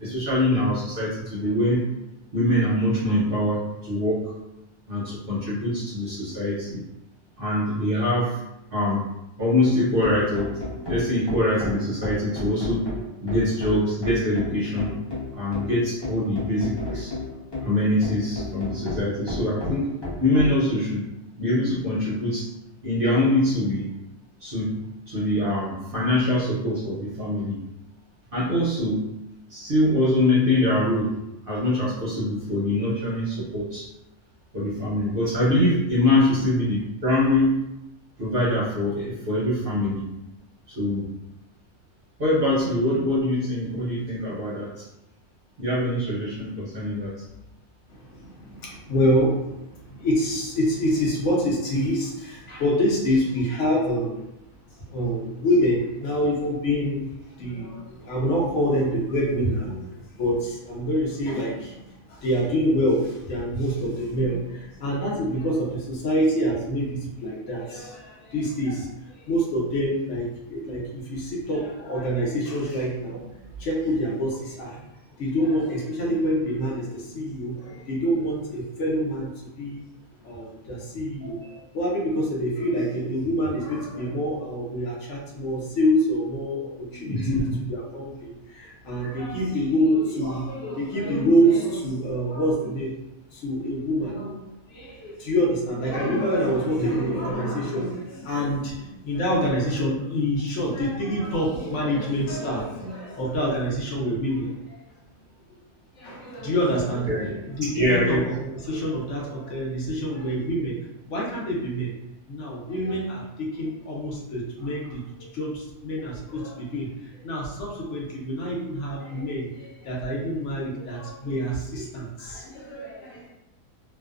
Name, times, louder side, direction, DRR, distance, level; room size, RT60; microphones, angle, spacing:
voice 1, 0.0-1.8 2.3-4.3 4.9-6.8 7.4-8.4 8.7-9.1 9.4-10.6 10.9-12.9 13.2-15.0 15.3-17.1 17.6-19.9 20.2-21.1 21.4-22.5 22.8-23.9 24.4-27.6 28.3-29.1 29.5-31.2 31.5-33.9 34.5-37.6 38.2-40.1 40.7-41.1 42.2-44.9 45.6-47.1 81.2-81.6 87.1-87.6 107.1-107.3 107.7-108.2, left 1 dB, 55° right, -7 dB, 0.7 m, -24 dB
sound 1, 9.6-20.6, left 2 dB, 25° left, 0.6 m, -33 dB
voice 2, 47.9-54.3 54.8-74.8 75.2-79.8 80.2-81.4 81.7-87.4 87.7-92.9 93.3-104.8 106.0-111.9 112.3-123.3, equal, 65° left, -3 dB, 0.9 m, -26 dB
2.5 x 2.2 x 2.3 m, 0.91 s
omnidirectional pair, 1.4 m